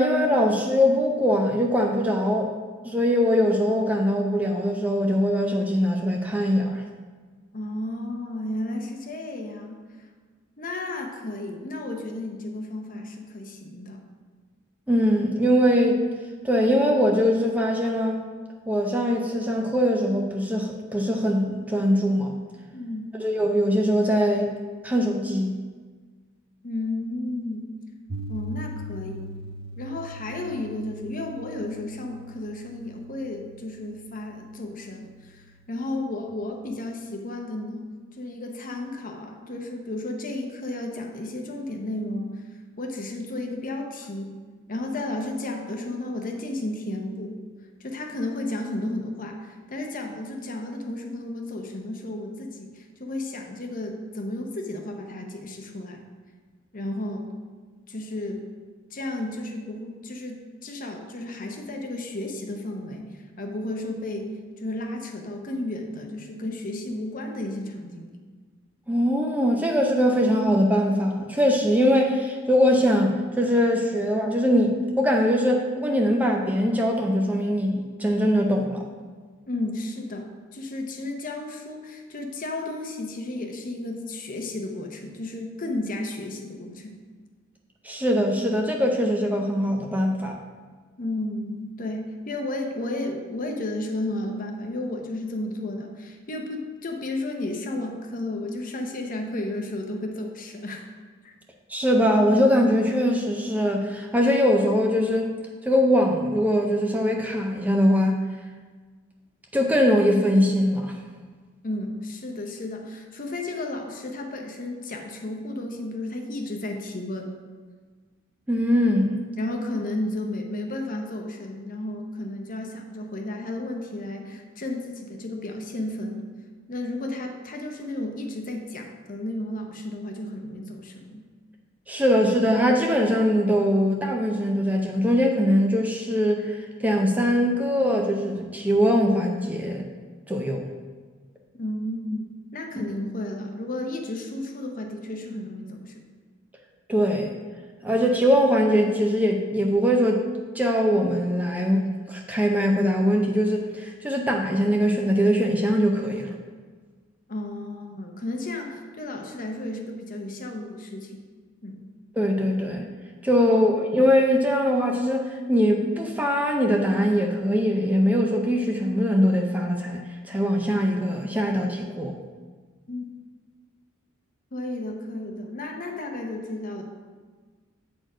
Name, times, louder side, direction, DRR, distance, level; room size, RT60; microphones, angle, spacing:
voice 1, 0.0-2.5 2.8-6.8 14.9-16.1 16.4-18.2 18.7-22.3 23.2-24.5 24.8-25.5 68.9-78.8 87.8-90.4 101.7-105.3 105.7-108.2 109.5-111.0 118.5-119.2 131.9-139.8 140.3-140.6 146.9-147.3 147.8-150.2 150.5-156.3 162.2-162.8 163.2-172.1, equal, 10° right, 1 dB, 0.5 m, -22 dB
voice 2, 7.5-9.8 10.6-14.0 22.7-23.1 26.6-27.6 28.3-29.3 29.8-42.4 42.8-44.3 44.7-47.4 47.8-56.1 56.7-57.3 57.9-58.5 58.9-68.2 79.5-87.0 91.0-100.9 101.2-101.3 111.6-117.3 119.4-126.3 126.7-131.3 141.6-146.0 157.3-161.3 161.6-161.8 172.9-173.0 174.5-176.8, left 1 dB, 40° left, 3 dB, 0.8 m, -33 dB
Piano, 28.1-36.2, equal, 80° right, 0.6 m, -41 dB
8.0 x 4.3 x 4.9 m, 1.5 s
head